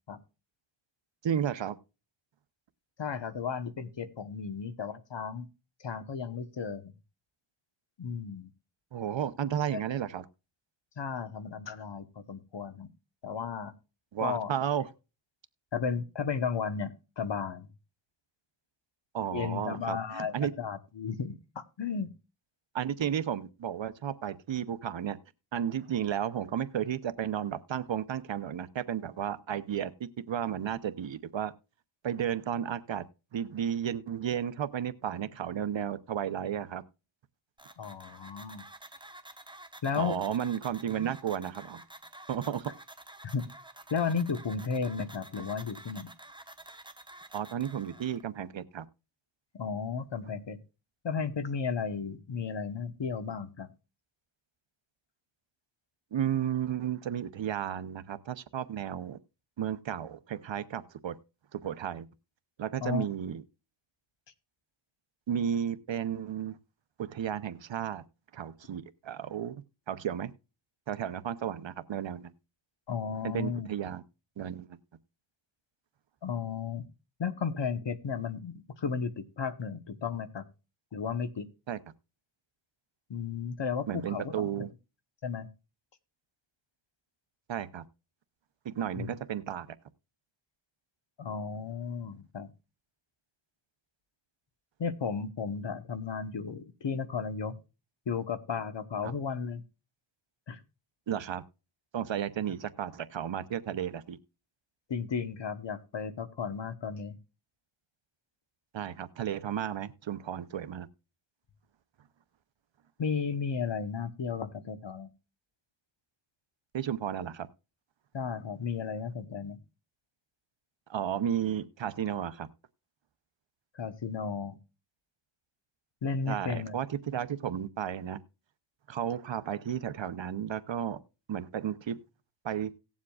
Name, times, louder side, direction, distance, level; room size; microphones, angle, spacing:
voice 1, 1.2-1.8 8.9-10.2 14.1-14.9 19.1-20.5 22.7-25.2 25.5-31.5 32.0-33.0 33.3-36.8 40.0-41.8 42.3-42.7 47.3-48.8 56.1-59.2 59.6-61.2 61.5-62.1 62.6-63.4 65.3-66.6 67.0-68.0 68.3-70.3 70.9-72.3 73.2-74.0 74.4-74.8 81.7-81.8 83.9-84.7 87.5-87.8 88.6-89.7 99.0-99.1 101.1-101.4 101.9-104.2 108.7-110.9 116.7-117.5 120.9-122.5 126.3-128.2 128.9-131.0 131.3-132.0 132.4-132.7, right 9 dB, 70° right, 0.8 m, -33 dB
voice 2, 3.0-5.5 5.8-6.9 8.0-8.5 9.7-9.8 11.0-12.9 13.2-13.7 14.2-14.5 15.7-17.7 19.3-22.1 37.8-38.7 39.8-40.2 43.3-43.5 43.9-46.1 49.5-50.6 51.0-53.7 62.8-63.1 72.9-73.7 76.2-76.9 77.2-80.5 80.9-81.5 83.1-84.5 85.2-85.5 88.9-89.1 91.2-92.5 94.8-97.6 98.1-99.6 100.5-100.6 104.9-107.2 113.0-115.1 118.1-119.6 123.7-124.6 126.0-126.7, left 6 dB, 65° left, 1.1 m, -34 dB
sound 1, 37.6-48.2, right 1 dB, 10° right, 0.9 m, -50 dB
18.5 x 7.3 x 2.3 m
wide cardioid pair, 65°, 46 cm